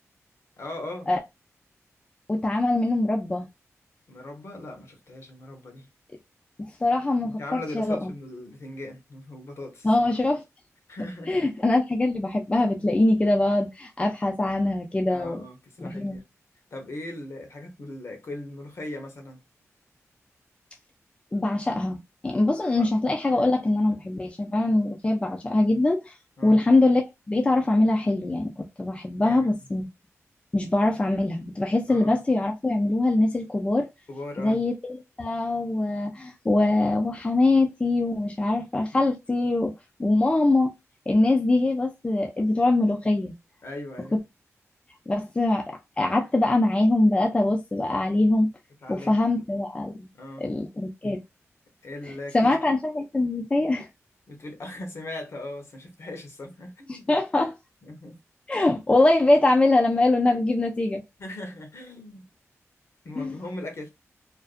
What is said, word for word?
اه اه. آه، واتعمل منه مربى. مربى؟ لا ما شفتهاش المربى دي. الصراحة ما انت عامله فكرتش دراسات في ادوقها. البتنجان والبطاطس. اه شفت. انا الحاجات اللي بحبها بتلاقيني كده بقعد ابحث عنها اه كده و- اه تسرحي واشوف. فيها. طب ايه ال- الحاجات ال- كل الملوخيه مثلا؟ بعشقها يعني. بص مش هتلاقي حاجة اقول لك ان انا ما بحبهاش، انا فعلا الملوخية بعشقها جدا. اه والحمد لله بقيت اعرف اعملها حلو يعني. كنت بحبها جامد. بس مش بعرف اعملها. كنت بحس اللي اه بس يعرفوا يعملوها الناس الكبار، كبار اه. زي تيتا و... و... وحماتي ومش عارفة خالتي و... وماما. الناس دي هي بس بتوع الملوخية. ايوه ايوه. فكنت بس قعدت بقى معاهم، بدأت أبص بقى عليهم اتعلمت. وفهمت بقى اه التركات. سمعت الكشري. عن شركة الملوخية. بتقولي اه سمعت اه بس ما شفتهاش الصراحه. والله بقيت أعملها لما قالوا إنها بتجيب نتيجة. المهم المهم الاكل.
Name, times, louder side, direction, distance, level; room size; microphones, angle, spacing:
voice 1, 0.6-1.1 4.1-5.9 7.2-9.9 10.9-11.5 15.1-16.2 16.7-19.4 22.5-23.0 26.4-26.6 29.2-29.7 31.9-32.2 34.1-34.6 43.6-44.2 48.8-49.4 50.1-50.4 51.8-52.6 54.3-57.1 57.8-58.2 61.2-62.3 63.0-63.9, left 1 dB, 55° left, 0.8 m, -39 dB
voice 2, 2.3-3.5 6.6-8.0 9.8-10.4 11.3-15.4 15.8-16.2 21.3-26.2 26.4-27.0 27.3-29.8 30.5-33.9 34.4-39.7 40.0-40.7 41.1-43.3 45.1-48.5 48.9-50.1 50.4-51.2 52.1-53.9 57.1-57.5 58.5-61.0 63.2-63.4, left 2 dB, 20° left, 0.4 m, -23 dB
2.5 x 2.2 x 2.4 m
wide cardioid pair, 110°, 5 cm